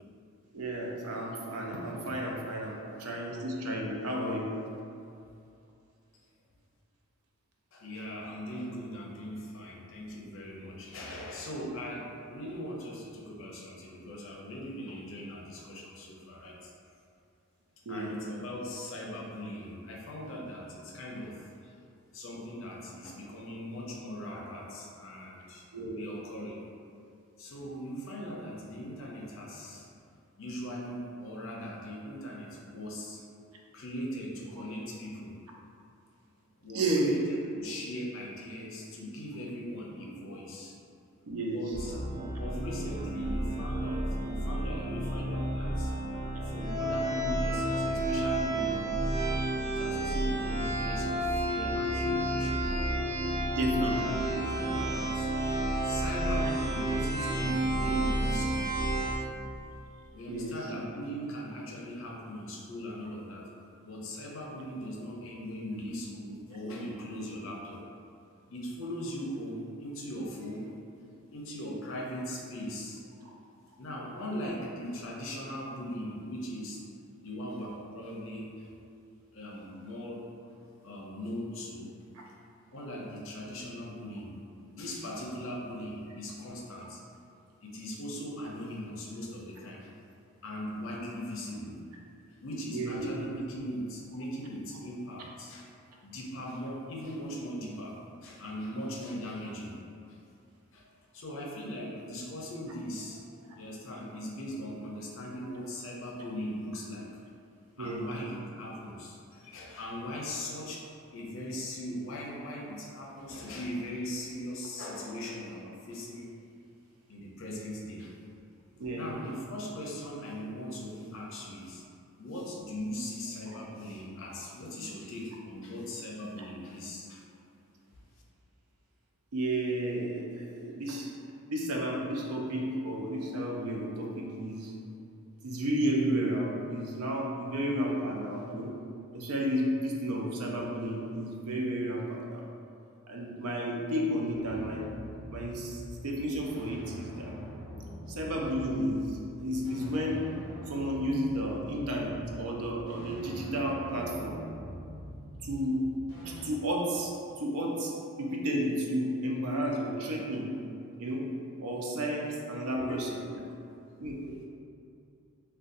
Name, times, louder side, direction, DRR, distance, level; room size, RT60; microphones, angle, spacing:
voice 1, 0.5-4.5 17.9-18.1 25.7-26.0 36.7-37.1 41.2-41.6 53.4-54.4 60.3-60.6 74.4-74.5 82.2-82.3 92.7-93.1 107.8-108.0 118.8-119.1 123.5-123.6 129.3-131.1 131.5-134.7 135.4-138.7 139.1-142.4 143.1-144.8 145.3-147.3 148.1-149.1 149.4-150.2 150.7-154.4 155.4-155.8 156.2-160.5 161.0-161.3 161.6-163.1 164.0-164.2, right 1 dB, 85° right, -1 dB, 0.5 m, -32 dB
voice 2, 2.8-3.4 7.7-16.7 17.9-21.7 22.1-26.6 27.4-29.9 30.4-33.2 33.7-35.3 36.6-40.7 41.5-42.0 42.2-45.9 46.4-49.1 49.6-52.6 53.7-54.1 54.5-55.3 55.7-58.7 60.1-63.5 63.8-67.8 68.5-70.7 71.3-73.0 73.8-76.8 77.2-78.7 79.3-80.3 80.8-82.0 82.7-84.3 84.7-87.0 87.6-89.9 90.4-91.8 92.4-95.7 96.0-99.7 100.1-100.2 100.7-100.9 101.1-107.2 107.8-110.8 111.1-116.3 117.1-118.2 118.9-121.8 122.2-127.2 162.7-163.0 163.4-163.5 164.2-164.4, equal, 65° left, -2 dB, 0.5 m, -40 dB
sound 1, 41.7-59.2, right 1 dB, 50° right, 0.7 m, -31 dB
sound 2, 144.3-156.4, equal, 20° left, 0.8 m, -44 dB
3.8 x 2.2 x 2.5 m, 2.5 s
head